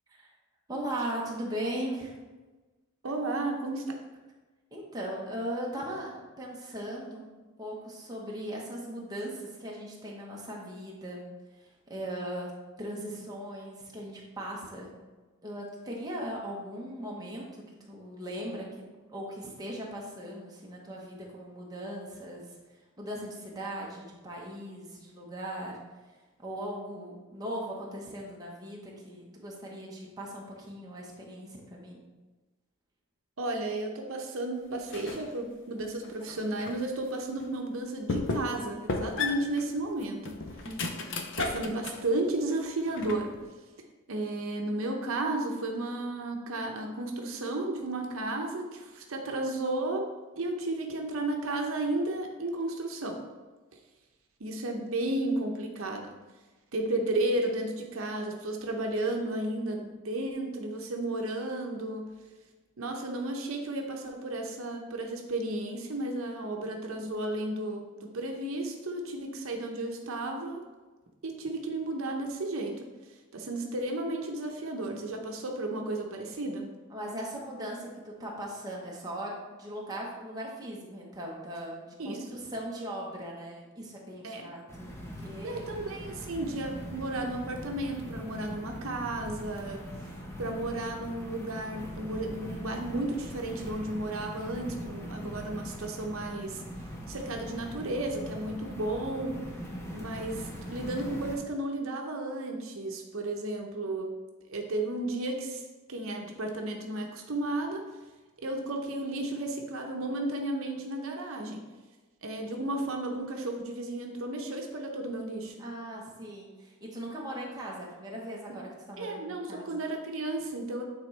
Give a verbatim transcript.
Olá, tudo bem? Olá, como está? Então, eu estava pensando um pouco sobre essas mudanças que a gente tem na nossa vida, eh, transições que a gente passa. Eh, tu teria algum momento que tu lembra que, ou que esteja passando assim, na tua vida como mudanças, mudança de cidade, de país, de lugar, ou algo novo acontecendo na vida que tu gostaria de passar um pouquinho a experiência para mim? Olha, eu tô passando, passei já por mudanças profissionais, mas eu estou passando por uma mudança de casa, exatamente nesse momento. Está sendo bastante desafiador. É, no meu caso, foi uma ca- a construção de uma casa que se atrasou e eu tive que entrar na casa ainda em construção. Isso é bem complicado. Ter pedreiro dentro de casa, as pessoas trabalhando ainda dentro e você morando. Nossa, eu não achei que eu ia passar por essa, por essa experiência, mas a obra atrasou além do, do previsto. Eu tive que sair de onde eu estava e tive que me mudar desse jeito. Está sendo extremamente desafiador. Você já passou por alguma coisa parecida? Mas essa mudança que tu tá passando é só de lugar, lugar físico, então, da, de Isso. construção de obra, né? Isso é bem É. chato, E porque também, assim, de morar num apartamento, para morar numa casa, para morar num lugar, num bairro muito diferente de onde eu morava antes, agora numa situação mais cercada de natureza, que é muito bom, mas lidando com coisas que eu não lidava antes. Por exemplo, eu teve um dia que quem é de apartamento não é acostumado, eu coloquei o lixo reciclável momentaneamente na garagem. É, de alguma forma, algum cachorro de vizinho entrou, mexeu e espalhou todo o meu lixo. ah, sim. E tu nunca morou em casa, é a primeira vez agora que tu tá É, morando em não, só quando casa. era criança, então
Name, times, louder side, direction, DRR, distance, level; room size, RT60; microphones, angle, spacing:
voice 1, 0.7-2.2 4.7-7.3 7.6-11.2 11.9-12.5 12.8-14.9 15.4-18.7 19.1-22.5 23.0-25.7 26.4-32.0 40.6-41.2 76.9-85.6 115.6-119.7, right 1 dB, 20° right, -3 dB, 1.1 m, -39 dB
voice 2, 3.0-3.9 33.4-40.4 41.4-43.4 44.1-50.1 50.4-53.2 54.4-56.1 56.7-62.1 62.8-70.6 71.2-72.9 73.3-76.7 82.0-82.4 84.2-84.5 85.4-89.8 90.4-96.6 97.1-99.4 99.9-104.1 104.5-105.6 105.9-107.8 108.4-111.6 112.2-115.6 119.0-120.8, right 2 dB, 75° right, 2 dB, 0.8 m, -33 dB
sound 1, 34.9-35.3 35.8-36.9 37.4-37.5 38.1-38.6 38.9-42.1 42.5-43.4, left 3 dB, 60° left, 0.6 m, -34 dB
sound 2, 84.7-101.4, equal, 15° left, 0.7 m, -41 dB
8.9 x 3.7 x 3.3 m, 1.2 s
head